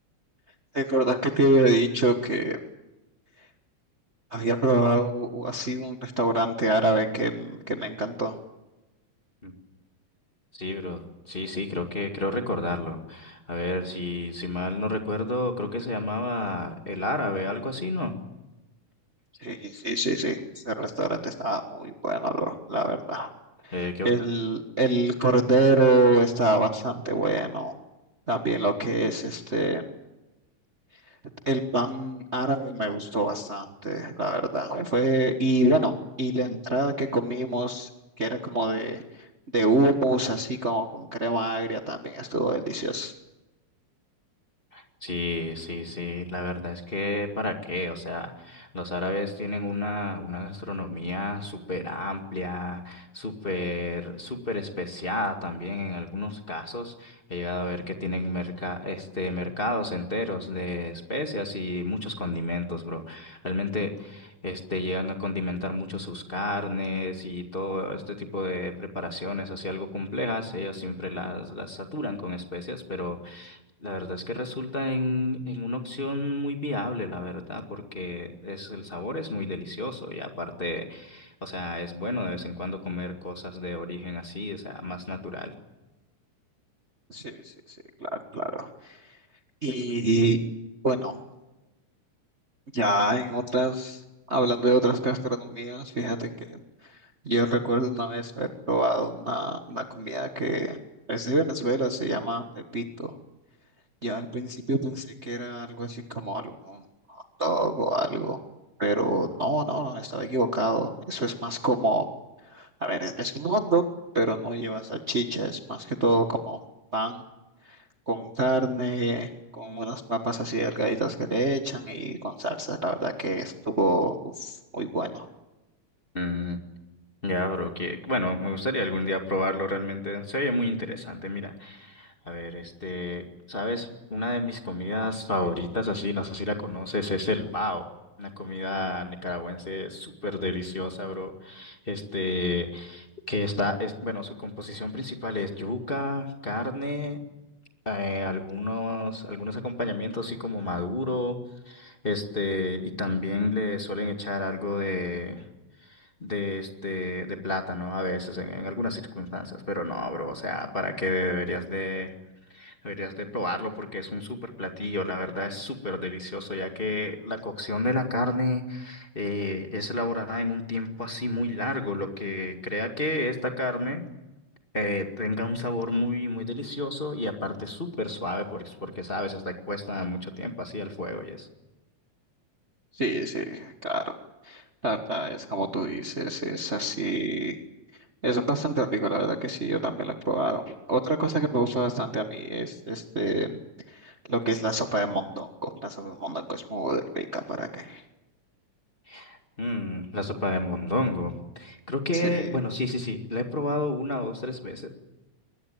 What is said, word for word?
¿Te acuerdas que te había dicho que había probado así un restaurante árabe que, que me encantó? Mm. Sí, bro. Sí, sí, creo que creo recordarlo. A ver, si, si mal no recuerdo, creo que se llamaba El Árabe, algo así, ¿no? Sí, sí, sí, sí. Ese restaurante estaba muy bueno, bro, la verdad. Eh, ¿qué op- El, el cordero estaba bastante bueno. También lo que es este, el pan árabe me gustó bastante, la verdad. Fue, y bueno, y la entrada que comimos, que era como de, de hummus, así como con crema agria, también estuvo delicioso. Sí, sí, sí, la verdad es que ¿para qué? O sea, los árabes tienen una, una gastronomía súper amplia, súper, súper especiada también en algunos casos. He llegado a ver que tienen merca, este, mercados enteros de especias y muchos condimentos, bro. Realmente, este, llegan a condimentar mucho sus carnes y todo este tipo de preparaciones así algo complejas. Ellos siempre las, las saturan con especias, pero la verdad es que resulta en, en una opción muy viable, la verdad, porque es, el sabor es muy delicioso y aparte, o sea, es bueno de vez en cuando comer cosas de origen así, o sea, más natural. Sí, sí, sí, claro, claro. Y bueno, ya en otras, hablando de otras gastronomías, fíjate que yo recuerdo una vez haber probado una, una comida que es de Venezuela, se llama pepito. Ya al principio pensé que era algo así como algún hot dog o algo, pero no, no, no, estaba equivocado. Eso es más como, a ver, es, es un hot dog, pero no lleva salchicha, es más que todo como pan con carne, con unas papas así delgaditas que le echan y con salsa. La verdad que estuvo uf, muy bueno. Ujú. Ya, bro, que bueno, me gustaría algún día probarlo realmente, se oye muy interesante, mira. A ver, este, ¿sabes? Una de mis comidas favoritas, así, no sé si la conoces, es el bao. Una comida nicaragüense súper deliciosa, bro. Este, que está, es, bueno, su composición principal es yuca, carne, eh, algunos, algunos acompañamientos así como maduro, este, y también le suelen echar algo de de este de plátano a veces en, en algunas circunstancias, pero no, bro, o sea, ¿para qué deberías de deberías de probarlo? Porque es un súper platillo, la verdad es súper delicioso, ya que la cocción de la carne eh, es elaborada en un tiempo así muy largo, lo que crea que esta carne eh, tenga un sabor muy, muy delicioso y aparte súper suave, porque, porque sabes, hasta que cuesta mucho tiempo así al fuego y eso. Sí, sí, claro. La verdad es como tú dices, es así. Es bastante rico, la verdad que sí, yo también lo he probado. Otra cosa que me gusta bastante a mí es este, lo que es la sopa de mondongo. La sopa de mondongo es muy rica, ¿para qué? Mm, la sopa de mondongo. Creo que, Sí. bueno, sí, sí, sí, la he probado una o dos, tres veces.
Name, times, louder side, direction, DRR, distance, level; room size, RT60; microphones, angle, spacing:
voice 1, 0.7-2.6 4.3-8.4 19.4-23.3 23.6-27.7 28.3-29.8 31.5-37.9 38.2-39.3 39.5-43.1 87.1-89.2 89.6-90.4 90.8-91.2 92.7-94.0 94.3-97.0 97.2-100.8 101.1-103.2 104.0-106.8 107.1-108.4 108.8-112.0 112.5-113.8 114.1-116.6 116.9-117.2 117.6-117.8 118.1-125.3 182.9-184.1 184.4-187.6 188.2-193.6 193.9-198.0 202.1-202.6, right 2 dB, 60° right, 5 dB, 0.7 m, -26 dB
voice 2, 10.5-18.1 23.7-24.1 44.7-85.5 126.1-126.6 127.2-137.8 138.2-147.2 147.9-151.4 151.7-155.4 155.8-162.1 162.5-174.0 174.7-181.5 199.1-204.9, left 2 dB, 20° left, 5 dB, 1.8 m, -31 dB
23.5 x 20.0 x 9.2 m, 1.0 s
omnidirectional pair, 3.8 m